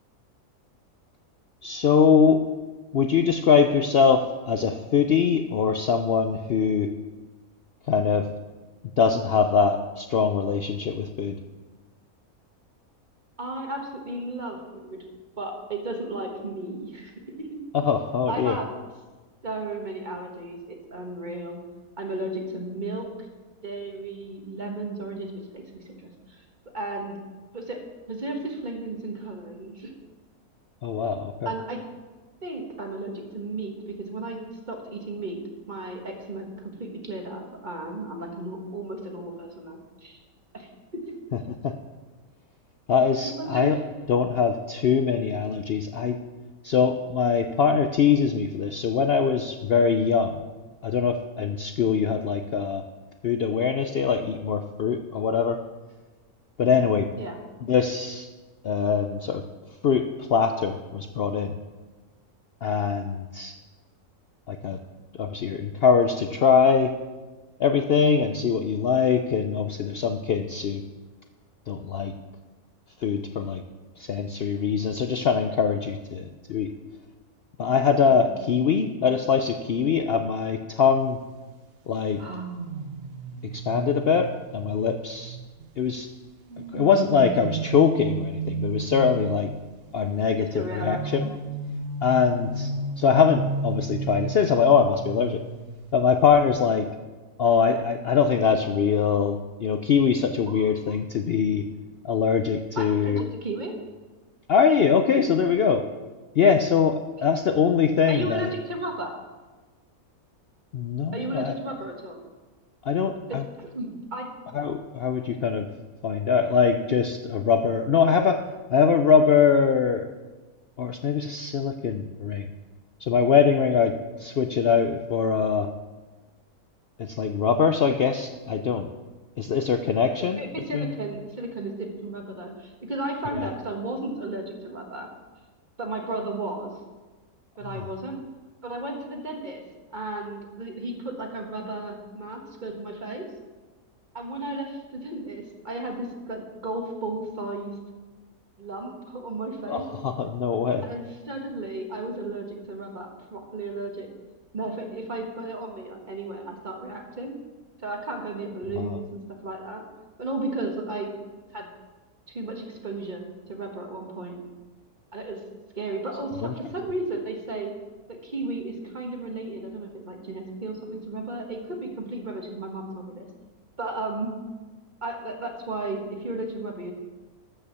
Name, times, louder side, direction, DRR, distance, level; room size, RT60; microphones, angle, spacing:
voice 1, 1.6-2.4 2.9-6.9 7.9-8.3 9.0-11.3 17.7-18.6 30.8-31.5 41.5-41.7 42.9-43.8 44.1-46.2 46.6-50.4 50.8-52.8 53.2-55.6 56.6-57.1 57.6-58.3 58.6-59.4 59.8-61.6 62.6-63.5 64.5-64.8 65.2-66.9 67.6-70.8 71.7-72.1 73.0-73.6 74.0-76.7 77.6-81.2 81.9-82.2 83.5-85.4 85.8-86.1 86.6-89.5 89.9-91.3 92.0-92.7 93.0-95.4 95.9-96.9 97.4-101.6 102.0-103.2 104.5-105.8 106.4-108.5 110.7-111.6 112.8-113.4 114.5-115.7 116.0-118.4 118.7-120.0 120.8-122.5 123.0-125.7 127.0-128.9 129.4-130.4 130.7-130.9 133.3-133.5 137.7-137.8 149.7-150.8 158.8-159.0 166.4-166.5, left 6 dB, 70° left, 7 dB, 0.5 m, -22 dB
voice 2, 13.4-15.0 15.4-17.6 18.3-18.7 19.4-21.6 22.0-23.3 23.6-26.4 26.7-27.2 27.5-27.8 28.1-29.9 31.4-31.8 32.4-34.4 34.7-35.4 35.7-40.2 40.5-41.0 43.4-43.8 57.2-57.4 78.1-78.3 82.2-82.4 90.5-91.3 100.5-100.8 102.7-103.7 107.2-107.3 108.1-109.1 111.1-112.2 113.3-114.3 130.2-135.1 135.8-136.7 137.6-138.2 138.6-139.6 139.9-143.2 144.1-147.8 148.6-149.9 150.8-154.1 154.5-157.4 157.8-159.8 160.2-161.1 161.5-161.7 162.3-164.4 165.1-165.4 165.7-167.7 168.1-173.3 173.8-174.3 175.0-176.9, right 2 dB, 30° right, 2 dB, 1.6 m, -34 dB
sound 1, 82.3-85.9 86.5-89.7 90.8-96.0 96.3-96.6, right 4 dB, 55° right, 0.7 m, -33 dB
12.5 x 5.7 x 6.9 m, 1.3 s
omnidirectional pair, 1.6 m